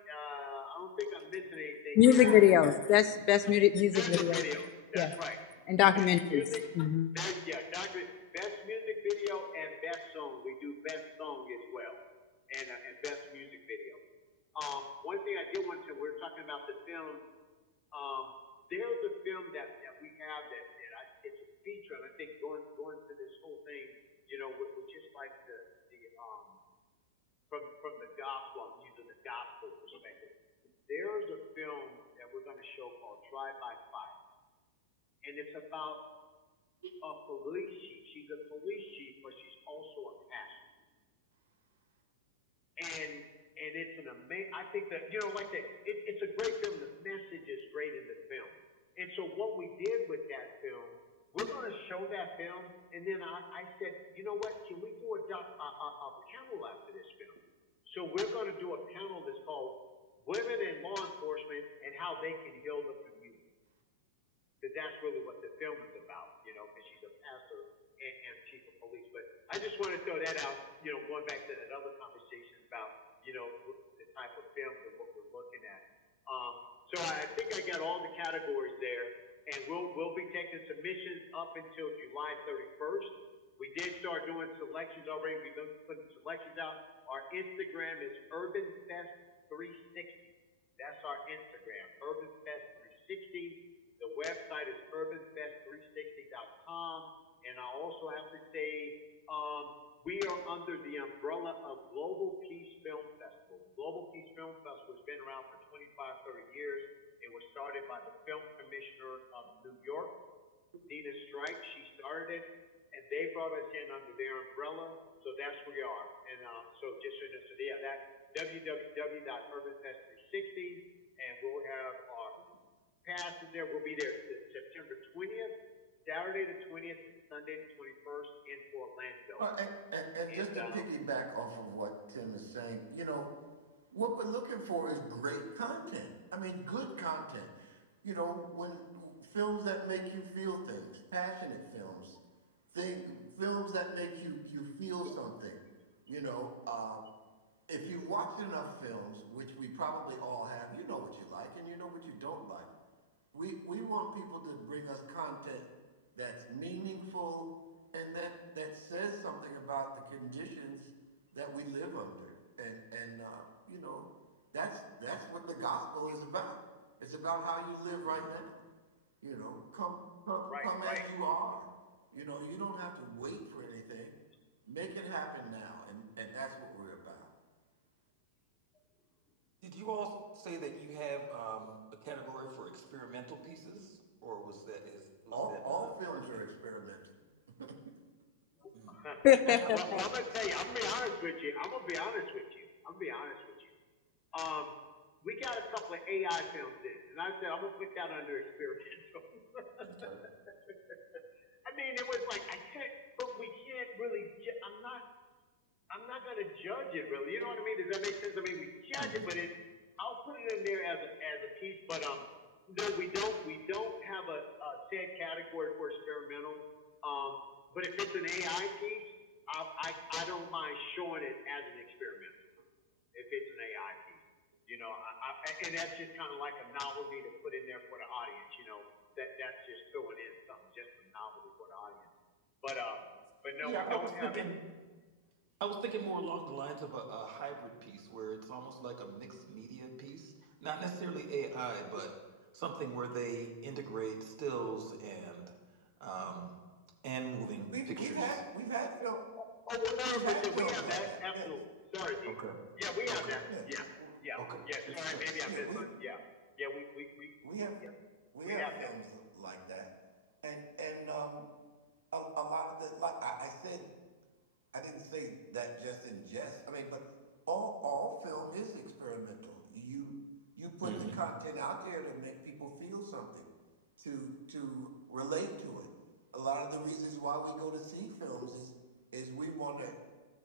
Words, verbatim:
I don't think I missed anything. Music videos. Best best music music videos. Video. That's yeah. right. And documentaries. Music, mm-hmm. that, yeah, document, best music video and best song. We do best song as well, and uh, and best music video. Um, one thing I did want to, we're talking about the film. Um, there's a film that, that we have that, that I, it's a feature, and I think going going to this whole thing, you know, with, with just like the the um from from the gospel, I'm using the gospel perspective. There's a film that we're going to show called Tried by Fire. And it's about a police chief. She's a police chief, but she's also a pastor. And and it's an amazing, I think that, you know, like that, it, it's a great film. The message is great in the film. And so what we did with that film, we're going to show that film. And then I, I said, you know what, can we do a, doc, a, a, a panel after this film? So we're going to do a panel that's called Women in Law Enforcement and How They Can Heal the Community. Because that's really what the film is about, you know, because she's a pastor and, and chief of police. But I just want to throw that out, you know, going back to that other conversation about, you know, the type of films and what we're looking at. Um, so I think I got all the categories there, and we'll we'll be taking submissions up until July thirty-first. We did start doing selections already. We've been putting selections out. Our Instagram is Urban Fest three sixty. That's our Instagram, Urban Fest three sixty. The website is urban fest three sixty dot com. And I also have to say, um, we are under the umbrella of Global Peace Film Festival. Global Peace Film Festival has been around for twenty-five, thirty years. It was started by the Film Commissioner of New York, Nina Strike. She started it, and they brought us in under their umbrella. So that's where we are. And um, so just so you know, so yeah, that's w w w dot urban fest three sixty, and we'll have our passes there. We'll be there September twentieth, Saturday the twentieth, and Sunday the twenty-first in Orlando. Uh, and, and, and just and, to um, piggyback off of what Tim is saying, you know, what we're looking for is great content. I mean, good content. You know, when films that make you feel things, passionate films, things, films that make you, you feel something. You know, um, if you watch enough films, which we probably all have, you know what you like and you know what you don't like. We, we want people to bring us content that's meaningful and that, that says something about the conditions that we live under. And, and uh, you know, that's, that's what the gospel is about. It's about how you live right now. You know, come, come, right, come right. as you are. You know, you don't have to wait for anything. Make it happen now. And, and that's what we're about. Did you all say that you have um, a category for experimental pieces, or was that is was all, that, all uh, films are experimental? well, I'm gonna tell you, I'm gonna be honest with you. I'm gonna be honest with you. I'm gonna be honest with you. Um, we got a couple of A I films in, and I said I'm gonna put that under experimental. I mean, it was like I can't, but we can't really. I'm not. I'm not going to judge it, really. You know what I mean? Does that make sense? I mean, we judge it, but it, I'll put it in there as a, as a piece. But um, no, we don't. We don't have a, a set category for experimental. Um, but if it's an A I piece, I, I I don't mind showing it as an experimental. If it's an A I piece, you know, I, I, and that's just kind of like a novelty to put in there for the audience. You know, that that's just throwing in something, just a novelty for the audience. But uh, but no, yeah, we don't have thinking- it. I was thinking more along the lines of a, a hybrid piece where it's almost like a mixed media piece. Not necessarily A I, but something where they integrate stills and um, and moving we've, pictures. We've had, we've had film. Oh, well, no, we, had we have that. Absolutely. Sorry, Dean. Okay. Yeah, we have okay. that. Yeah. Yeah. Okay. Yeah. Sorry, maybe I missed it. Yeah. Yeah, we we we, we have yeah. we, we have, have films that. like that. And and um a, a lot of the like I, I said I didn't say that just in jest. I mean, but all all film is experimental. You you put mm-hmm. the content out there to make people feel something, to to relate to it. A lot of the reasons why we go to see films is is we want to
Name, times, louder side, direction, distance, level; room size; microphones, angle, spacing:
voice 1, 0.1-2.8 3.9-5.4 5.9-6.6 7.1-8.1 8.3-12.0 12.5-14.0 14.5-17.2 17.9-18.3 18.7-21.3 21.6-23.9 24.3-25.6 25.9-26.4 27.5-30.1 30.9-34.1 35.2-36.0 37.0-40.6 42.8-43.2 43.6-48.5 49.0-50.9 51.3-57.3 57.9-59.7 60.3-63.3 64.6-67.6 68.0-72.9 73.2-73.7 74.2-74.3 74.6-75.8 76.3-76.6 76.9-79.1 79.5-83.1 83.6-86.7 87.1-89.1 89.5-90.0 90.8-91.4 91.6-92.6 93.1-93.5 94.0-97.0 97.4-98.9 99.3-99.7 100.0-105.4 105.7-106.8 107.2-108.0 108.3-110.1 110.9-112.4 112.9-114.9 115.2-118.0 118.3-120.8 121.2-122.3 123.0-124.9 125.1-125.5 126.1-127.0 127.3-129.4 130.3-130.8 145.0-145.2 170.5-171.0 188.6-189.3 189.7-193.7 194.3-194.7 195.2-200.1 200.7-200.8 201.6-202.9 203.2-205.0 205.9-209.5 210.0-212.2 212.7-216.6 217.0-217.4 217.7-219.0 219.5-222.3 223.1-224.2 224.7-228.8 229.2-230.9 231.1-231.3 231.6-231.9 232.6-233.0 233.4-234.4 249.7-251.6 251.9-252.3 252.8-253.9 254.2-254.4 254.7-256.2 256.6-257.3 257.8-257.9 258.4-258.9, left 4 dB, 25° left, 1.3 m, -41 dB
voice 2, 2.0-4.4 4.9-5.1 5.7-6.4 6.8-7.1 189.2-190.0, left 11 dB, 40° left, 0.5 m, -24 dB
voice 3, 129.4-133.3 133.9-137.8 138.0-142.2 142.7-145.6 146.1-147.0 147.7-152.7 153.3-155.6 156.2-157.5 157.9-160.9 161.3-164.0 164.5-166.6 167.0-168.6 169.2-170.0 170.3-171.7 172.1-174.1 174.7-177.3 185.3-187.0 187.6-187.7 207.4-207.6 247.7-249.2 250.0-251.5 253.5-254.1 255.5-255.8 257.4-257.7 258.3-259.9 260.4-261.5 262.1-263.9 264.7-267.0 267.5-270.2 270.6-273.4 274.0-275.9 276.3-278.7 279.1-279.9, right 4 dB, 75° right, 1.2 m, -40 dB
voice 4, 179.6-186.2 188.7-189.0 189.5-190.1 199.8-200.2 209.0-209.2 233.6-234.6 235.6-242.1 242.5-245.5 246.0-246.6 247.0-248.4 252.3-252.6 253.1-253.4 254.4-255.4 270.8-271.2, right 6 dB, 55° right, 1.6 m, -42 dB
14.5 x 6.7 x 3.5 m
figure-of-eight pair, 100°, 0 cm